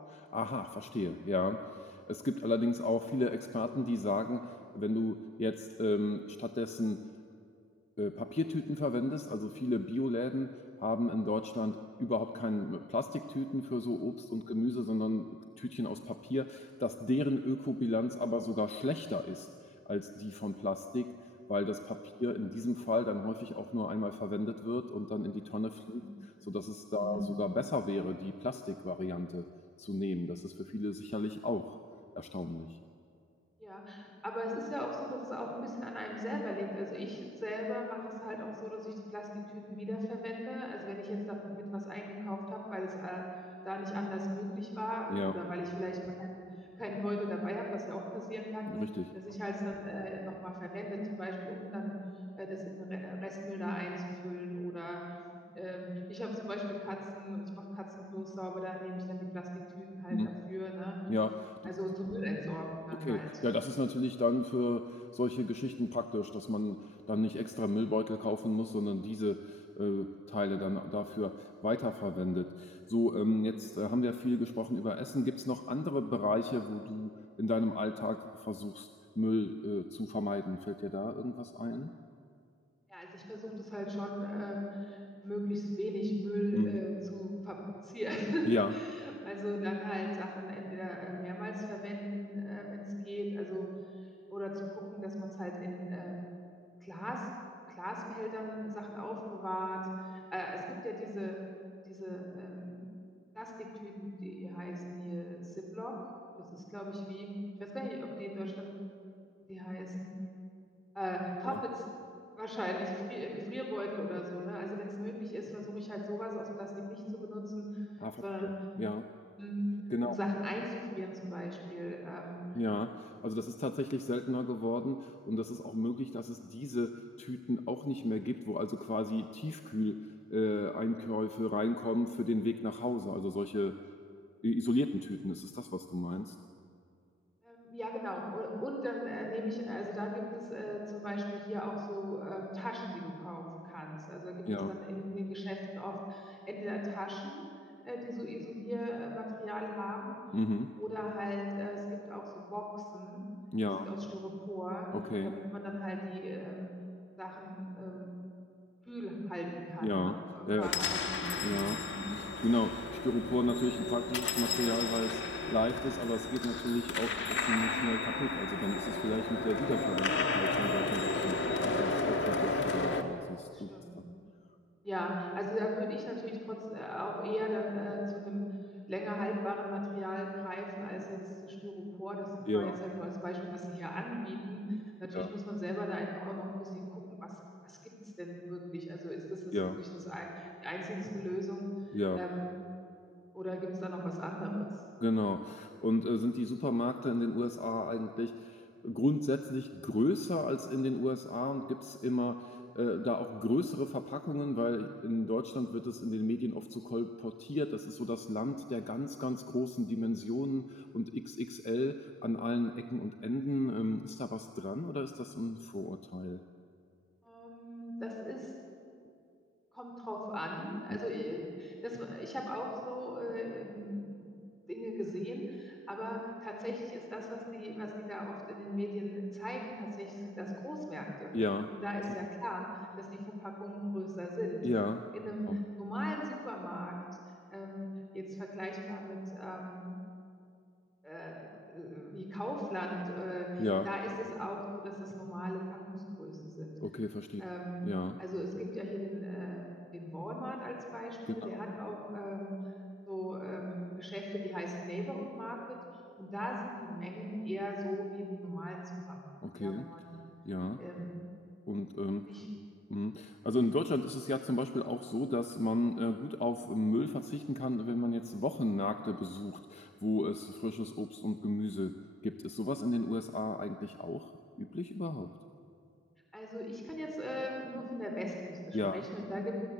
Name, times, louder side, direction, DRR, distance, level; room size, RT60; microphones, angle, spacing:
voice 1, 0.1-7.0 8.0-15.3 15.6-21.1 21.5-29.4 29.8-31.8 32.1-32.7 45.1-45.3 48.7-49.1 60.1-60.3 61.1-61.6 63.0-77.1 77.4-78.9 79.2-81.9 86.5-86.8 88.5-88.7 111.5-111.6 118.0-118.5 118.8-119.1 119.9-120.2 122.5-133.7 134.4-136.4 144.5-144.7 150.3-150.7 153.5-153.8 154.9-155.3 159.8-160.1 160.5-160.7 161.4-161.8 162.1-171.4 171.8-173.7 182.5-182.8 185.1-185.3 189.5-189.8 191.9-192.2 195.0-216.4 221.0-221.1 231.3-231.7 234.6-235.0 235.5-235.6 243.6-243.9 246.8-247.4 247.9-248.2 251.3-251.6 259.4-259.8 260.5-260.8 261.7-262.2 262.9-272.0 272.2-275.3 278.7-279.0, left 2 dB, 35° left, 7 dB, 0.8 m, -34 dB
voice 2, 33.6-43.2 43.6-46.4 46.8-48.8 49.1-51.9 52.3-55.0 55.5-59.5 59.8-61.0 61.6-63.3 82.9-87.6 87.8-88.4 88.7-93.7 94.3-96.2 96.8-97.3 97.7-99.8 100.1-101.4 101.9-102.9 103.4-105.9 106.5-107.3 107.6-108.7 109.5-110.1 110.9-111.7 112.4-117.7 118.2-118.5 119.4-119.7 120.0-122.4 137.4-147.4 147.8-150.2 150.8-153.2 153.7-154.9 155.2-156.7 157.2-158.1 158.9-162.0 173.5-174.1 174.8-178.5 178.9-187.3 187.6-191.7 192.1-192.4 193.3-194.7 217.2-218.5 219.7-224.4 224.7-231.3 231.7-232.7 233.0-234.7 235.1-237.0 237.5-237.9 238.1-239.9 241.0-246.7 247.4-247.8 248.2-252.5 253.1-255.8 256.2-259.3 259.6-260.1 260.8-261.2 262.2-262.4 276.3-279.6, equal, ahead, 0 dB, 3.5 m, -39 dB
sound 1, 160.6-173.0, left 3 dB, 65° left, 2.1 m, -33 dB
27.0 x 26.5 x 8.1 m, 2.4 s
head